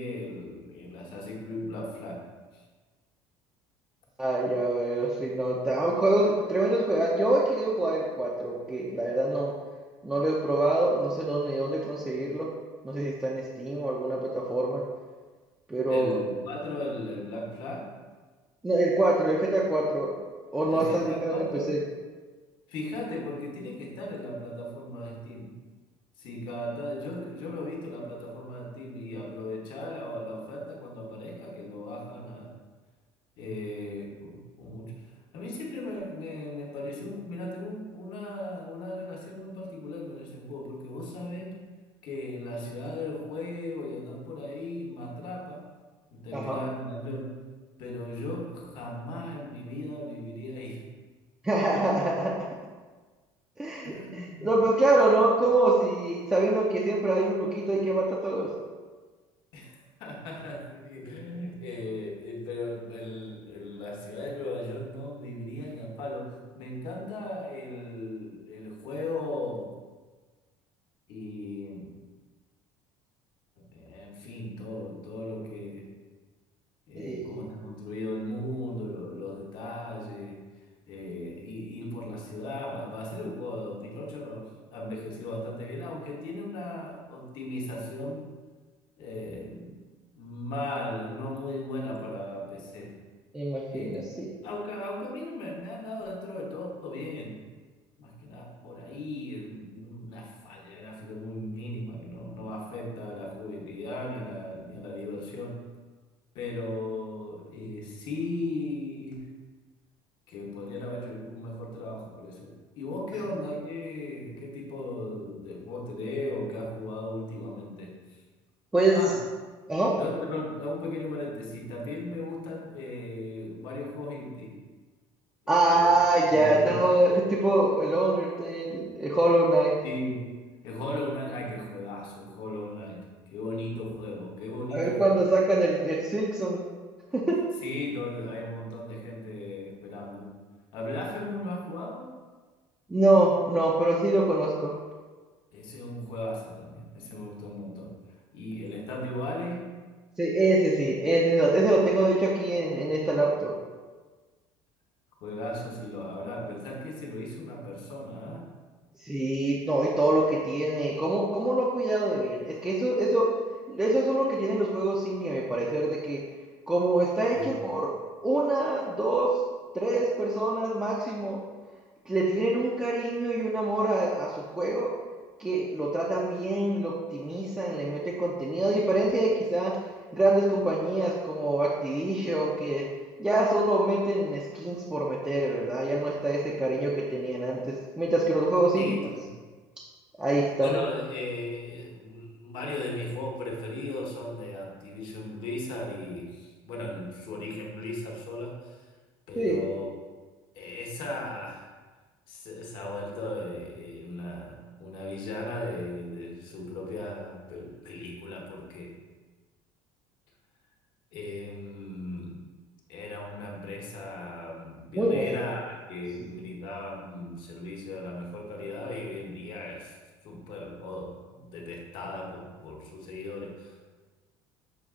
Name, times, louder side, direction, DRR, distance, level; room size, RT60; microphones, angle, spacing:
voice 1, 0.0-2.3 2.5-2.6 15.9-18.0 20.7-21.8 22.7-25.6 26.2-32.6 33.4-35.0 35.3-41.6 42.0-45.7 46.1-47.4 47.8-50.9 53.8-54.5 59.5-69.7 71.1-72.0 73.6-75.9 76.9-80.4 80.9-88.3 89.0-89.8 90.1-93.0 93.7-94.0 94.4-97.5 98.0-105.7 106.3-109.3 110.3-118.2 118.9-119.2 120.0-124.6 125.4-125.9 126.3-126.8 129.8-133.0 133.3-135.2 137.6-140.4 140.7-142.2 145.5-148.0 148.3-149.8 155.2-158.5 167.3-167.6 188.8-189.3 190.6-198.9 199.3-199.9 200.5-201.7 202.3-208.9 211.1-212.5 212.9-220.0 220.2-223.8, left 1 dB, 60° left, 0 dB, 1.0 m, -37 dB
voice 2, 4.2-9.5 10.0-12.5 12.8-14.8 15.7-16.2 18.6-20.1 20.5-21.3 21.7-21.8 46.3-46.6 51.4-52.3 53.6-58.5 77.0-77.3 93.3-94.3 118.7-119.0 119.7-119.9 125.5-129.7 134.7-136.6 137.1-137.4 142.9-144.7 150.2-153.5 159.0-163.2 163.7-166.2 166.7-167.9 168.2-169.3 169.7-171.4 172.1-174.9 175.4-179.7 180.1-182.8 183.2-189.0 190.2-190.8 199.4-199.6 215.0-215.4, right 2 dB, 10° right, -5 dB, 0.5 m, -25 dB
6.3 x 2.4 x 3.6 m, 1.4 s
cardioid pair, 145°, 9 cm